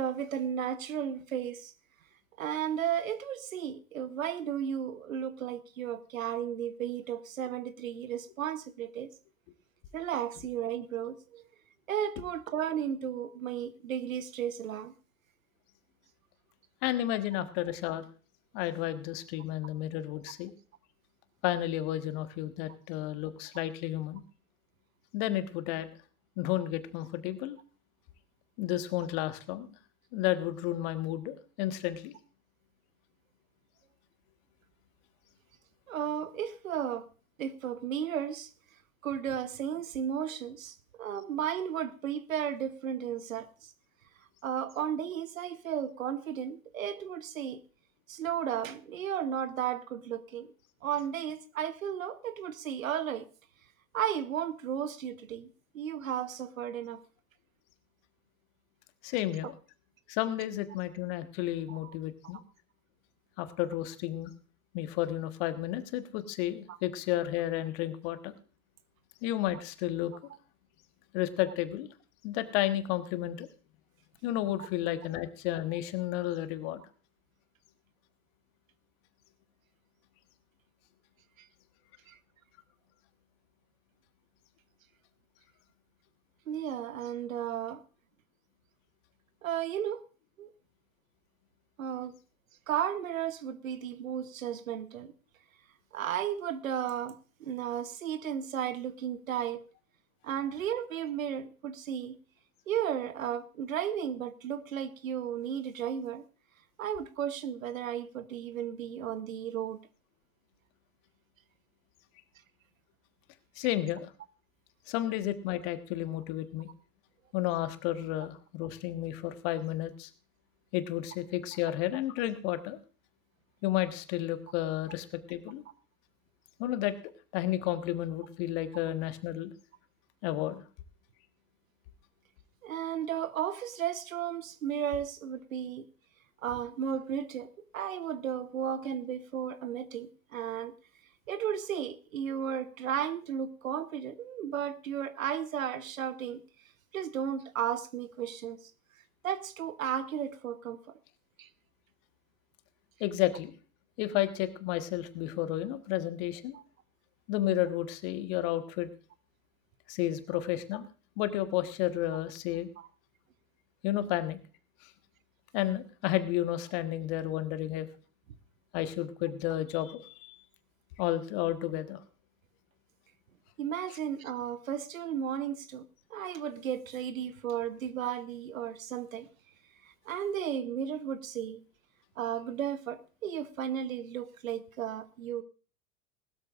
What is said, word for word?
uh, with a natural face, and uh, it would say, why do you look like you're carrying the weight of seventy-three responsibilities? Relax your eyebrows. It would turn into my daily stress alarm. And imagine after a shower, I'd wipe the stream and the mirror would say, finally a version of you that uh, looks slightly human. Then it would add, don't get comfortable. This won't last long. That would ruin my mood instantly. Uh, if uh, if uh, mirrors could uh, sense emotions, uh, mine would prepare different insults. Uh, on days I feel confident, it would say, slow down, you're not that good looking. On days I feel low, it would say, alright, I won't roast you today. You have suffered enough. Same here. Some days it might you know, actually motivate me. After roasting me for you know five minutes, it would say, fix your hair and drink water. You might still look respectable. That tiny compliment, you know, would feel like a nat- uh, national reward. Yeah, and uh, uh, you know, uh, car mirrors would be the most judgmental. I would uh, uh, sit inside looking tired, and rear view mirror would say, you're uh, driving but look like you need a driver. I would question whether I would even be on the road. Same here. Some days it might actually motivate me. You know, after uh, roasting me for five minutes, it would say, fix your hair and drink water. You might still look uh, respectable. You know, that tiny compliment would feel like a national award. And uh, office restrooms mirrors would be uh, more brutal. I would uh, walk in before a meeting and it would say, you are trying to look confident, but your eyes are shouting, please don't ask me questions. That's too accurate for comfort. Exactly. If I check myself before you know presentation, the mirror would say your outfit says professional, but your posture uh, say you know panic. And I'd be you know standing there wondering if I should quit the job all altogether. Imagine uh, festival mornings too. I would get ready for Diwali or something. And the mirror would say, uh, good effort, you finally look like uh, you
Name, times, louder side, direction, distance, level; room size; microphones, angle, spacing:
voice 1, 0.0-1.7 2.4-9.1 9.9-11.5 11.9-14.9 35.9-37.1 37.4-38.5 39.0-43.7 44.4-47.6 48.1-50.5 50.8-53.3 53.9-57.0 61.7-61.9 74.6-74.7 82.1-82.2 86.5-87.8 89.4-90.0 90.4-90.5 91.8-92.2 92.7-95.1 95.9-99.6 100.2-102.2 102.7-106.2 106.8-109.8 132.6-135.9 136.4-137.5 137.7-140.7 141.3-146.4 146.9-148.6 149.2-150.8 151.4-151.5 156.5-156.6 162.8-162.9 173.6-179.3 179.8-181.6 182.2-185.4, right 9 dB, 65° right, 1.2 m, -34 dB
voice 2, 16.8-18.0 18.5-20.5 21.4-24.2 25.1-25.9 26.4-27.6 28.6-29.7 30.1-32.1 59.0-59.5 60.1-62.4 63.4-64.3 64.7-68.3 69.2-70.1 71.1-71.9 72.2-73.5 74.2-76.8 113.6-114.1 114.9-116.7 117.3-120.1 120.7-122.8 123.6-125.6 126.6-126.9 127.3-129.5 130.2-130.6 153.0-153.5 154.0-156.5 157.3-158.9 159.9-160.9 161.2-162.7 163.8-164.4 164.8-164.9 165.5-167.9 168.7-170.4 171.0-172.0, left 14 dB, 45° left, 1.5 m, -32 dB
19.5 x 13.0 x 2.5 m
figure-of-eight pair, 95°, 43 cm